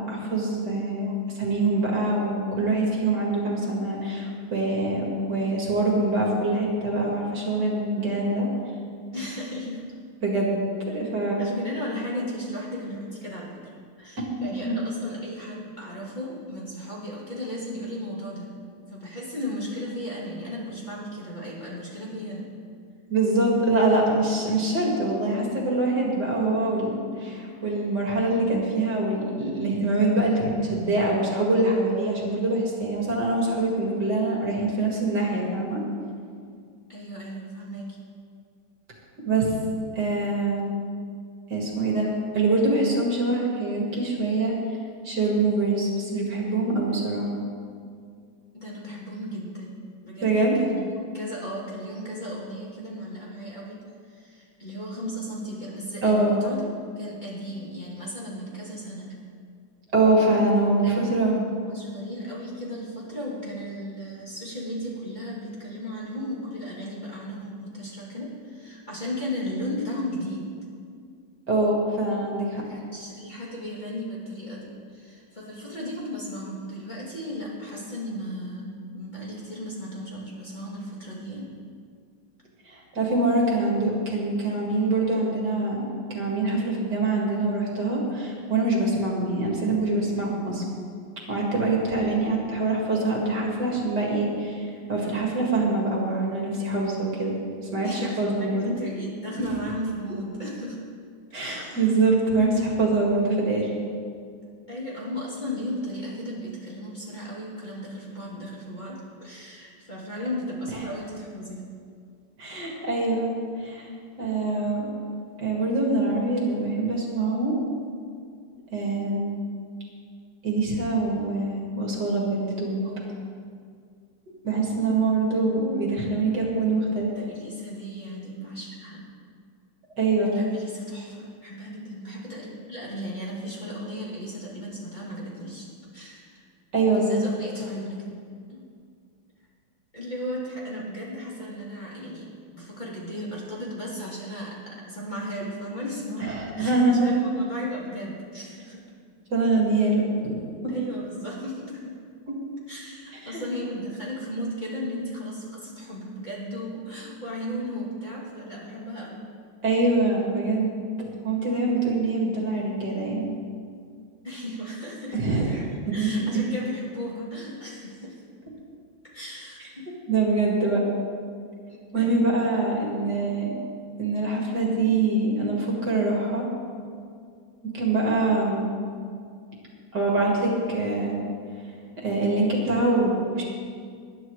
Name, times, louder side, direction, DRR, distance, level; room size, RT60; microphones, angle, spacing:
voice 1, 0.0-8.5 10.2-10.5 10.9-11.4 14.4-14.8 23.1-35.8 39.3-39.6 40.0-40.7 41.5-44.6 45.0-47.3 50.2-50.6 56.0-56.3 59.9-61.3 71.5-72.6 82.7-90.6 91.3-97.3 97.7-98.7 101.3-103.7 112.4-113.3 113.6-113.9 114.2-114.9 115.4-117.5 118.7-119.3 120.4-122.8 124.4-127.1 130.0-130.4 136.7-137.2 146.2-147.1 149.3-150.4 153.2-153.4 159.6-160.7 161.2-163.3 165.1-165.5 165.9-166.3 170.1-170.8 171.9-173.5 174.0-176.4 177.7-178.7 179.9-181.2 182.0-183.4, right 2 dB, 60° right, -3 dB, 2.6 m, -24 dB
voice 2, 9.1-9.8 11.3-18.5 18.9-22.5 36.9-38.0 48.5-56.7 57.0-59.1 60.8-60.9 61.4-70.5 72.5-81.6 97.8-100.8 101.4-101.8 104.7-111.7 122.8-123.2 127.1-129.1 130.3-135.7 135.9-136.4 136.9-138.0 138.5-138.6 139.9-148.8 150.7-152.0 152.7-159.2 164.2-165.1 165.5-165.7 165.9-168.2 169.1-169.9 171.7-172.4, equal, 25° left, -6 dB, 2.9 m, -35 dB
20.5 x 10.5 x 3.2 m, 2.2 s
omnidirectional pair, 2.1 m